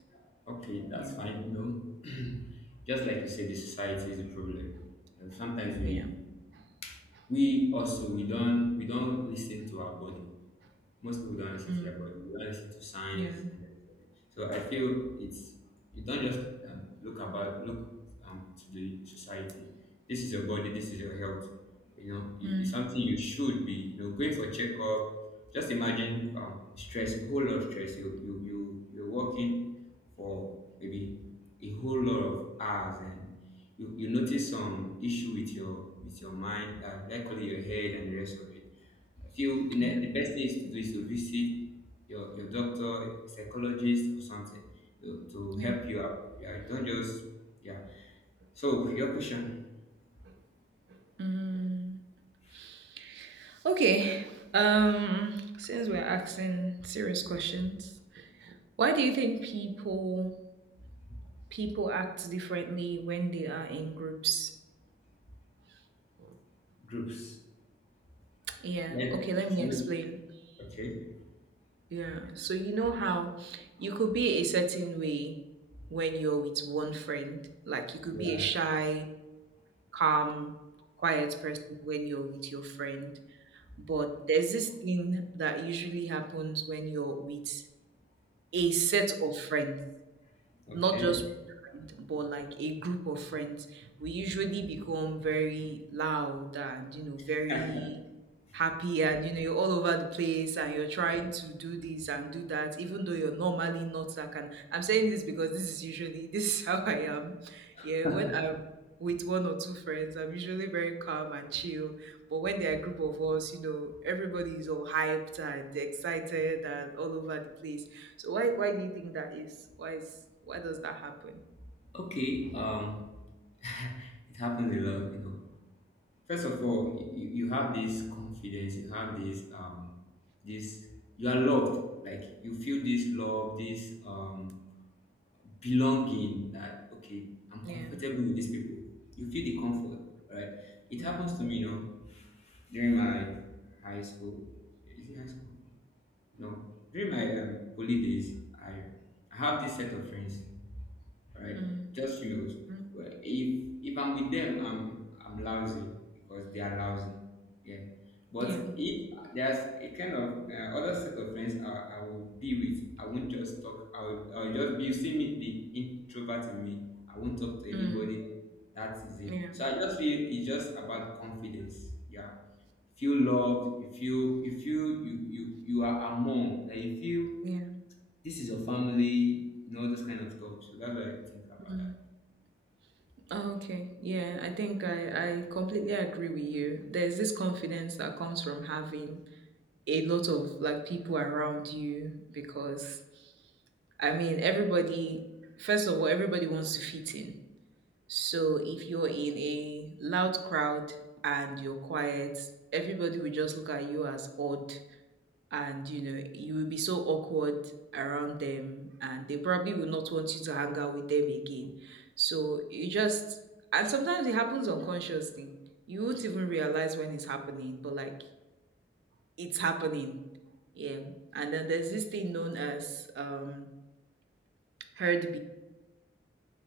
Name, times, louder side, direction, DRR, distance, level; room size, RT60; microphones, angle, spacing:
voice 1, 0.1-2.5 2.9-4.7 5.2-6.1 6.8-7.0 7.3-10.3 11.0-13.7 14.4-15.4 15.9-17.8 18.2-19.7 20.1-21.5 22.0-25.2 25.5-29.7 30.2-31.2 31.6-33.3 33.8-38.6 39.2-41.7 42.1-44.6 45.0-47.2 47.6-48.1 48.6-49.6 61.1-61.3 66.9-67.4 68.9-69.2 69.6-69.8 70.6-71.1 78.1-78.4 90.7-91.2 91.7-91.8 97.5-97.8 107.8-108.3 121.9-123.0 123.6-125.4 126.3-129.9 130.4-130.8 131.2-134.6 135.4-138.9 139.2-143.5 143.8-144.5 144.9-145.6 146.4-146.6 146.9-148.9 149.3-150.5 151.3-152.6 152.9-155.9 156.3-157.2 157.6-157.9 158.3-168.3 168.7-172.3 173.0-177.4 178.2-181.9, left 1 dB, 35° left, 2 dB, 0.4 m, -34 dB
voice 2, 5.8-6.1 6.5-6.6 11.7-12.0 13.1-13.5 22.4-22.8 39.8-40.0 45.6-45.8 50.2-50.3 50.9-52.0 52.5-60.3 61.5-64.5 66.2-66.3 68.6-70.2 71.9-75.4 75.9-77.4 77.7-79.0 79.9-80.5 81.0-83.1 83.5-87.6 88.5-89.8 90.7-91.2 91.6-98.0 98.5-108.6 109.0-119.5 119.8-120.0 120.5-121.4 137.6-138.0 140.9-141.3 151.5-151.8 152.7-152.8 158.4-158.7 167.7-168.1 169.3-169.6 177.4-177.8 181.7-181.9 183.3-189.2 189.9-193.0 194.0-195.2 195.6-197.3 198.1-201.0 201.2-204.8 205.5-207.6 207.9-213.4 213.7-215.5 215.9-218.1 219.4-220.2 220.7-223.7 225.0-225.4, right 4 dB, 70° right, 8 dB, 0.3 m, -32 dB
3.2 x 2.8 x 3.0 m, 1.1 s
head